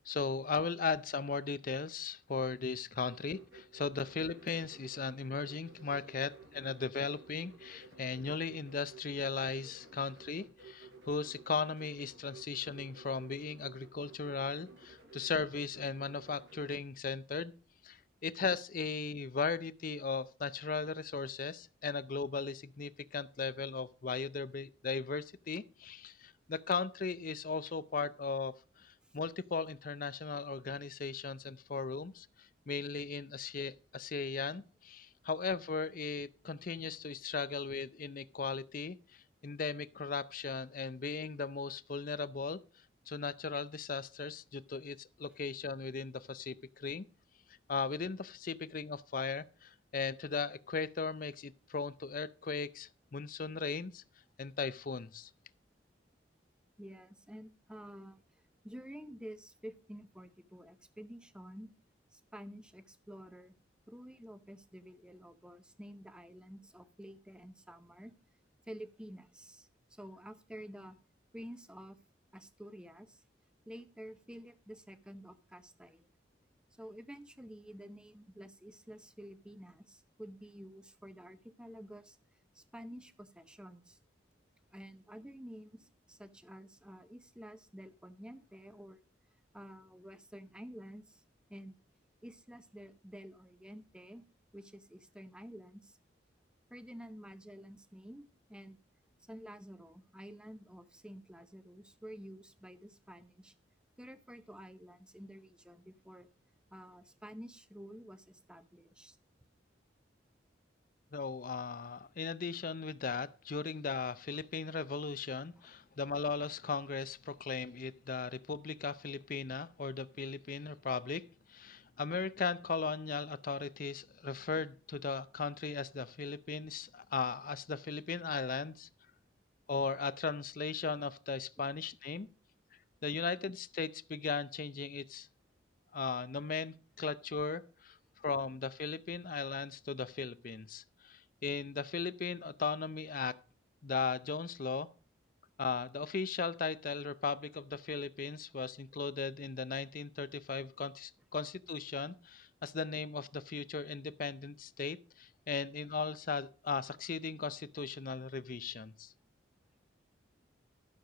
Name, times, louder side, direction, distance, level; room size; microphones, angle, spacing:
voice 1, 0.1-17.5 17.8-28.6 28.8-39.0 39.4-42.6 43.1-47.1 47.7-54.0 54.4-55.3 111.1-121.2 121.5-128.9 129.7-132.3 133.0-135.3 135.9-143.4 143.8-144.9 145.6-159.1, left 5 dB, 45° left, 0.5 m, -37 dB
sound 1, 3.1-16.8, right 4 dB, 70° right, 6.3 m, -56 dB
voice 2, 56.8-61.7 62.1-63.5 63.9-68.1 68.6-71.0 71.3-72.0 72.3-73.2 73.7-76.1 76.8-82.2 82.5-84.0 84.7-89.0 89.5-91.2 91.5-91.8 92.2-94.2 94.5-96.0 96.7-98.8 99.3-103.5 104.0-106.3 106.7-109.2 115.6-115.7, equal, 5° right, 0.7 m, -50 dB
12.0 x 6.5 x 5.0 m
head